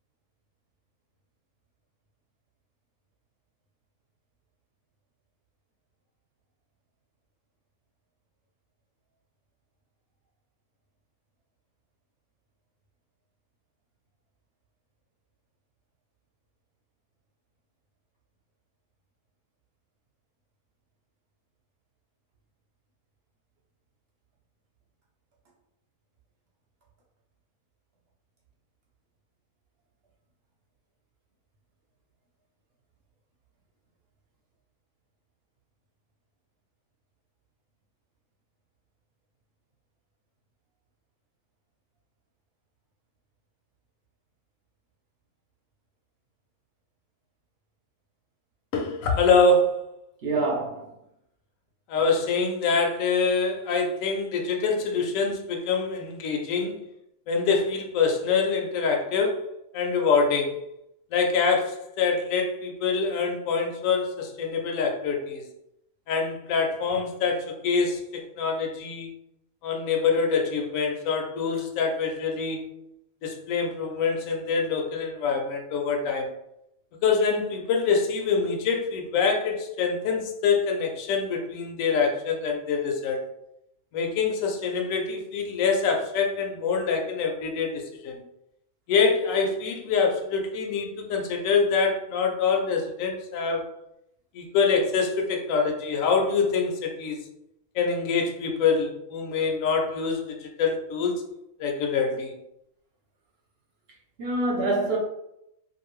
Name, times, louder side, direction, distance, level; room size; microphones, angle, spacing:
voice 1, 48.7-49.9 51.9-56.8 57.3-59.5 59.7-60.6 61.1-65.5 66.1-69.1 69.6-72.7 73.2-76.3 77.0-83.3 83.9-88.2 88.9-93.7 94.3-97.2 97.7-101.2 101.6-102.3, left 5 dB, 75° left, 1.0 m, -25 dB
voice 2, 50.2-50.9 104.2-105.0, right 2 dB, 55° right, 0.9 m, -26 dB
2.6 x 2.5 x 3.0 m
omnidirectional pair, 1.4 m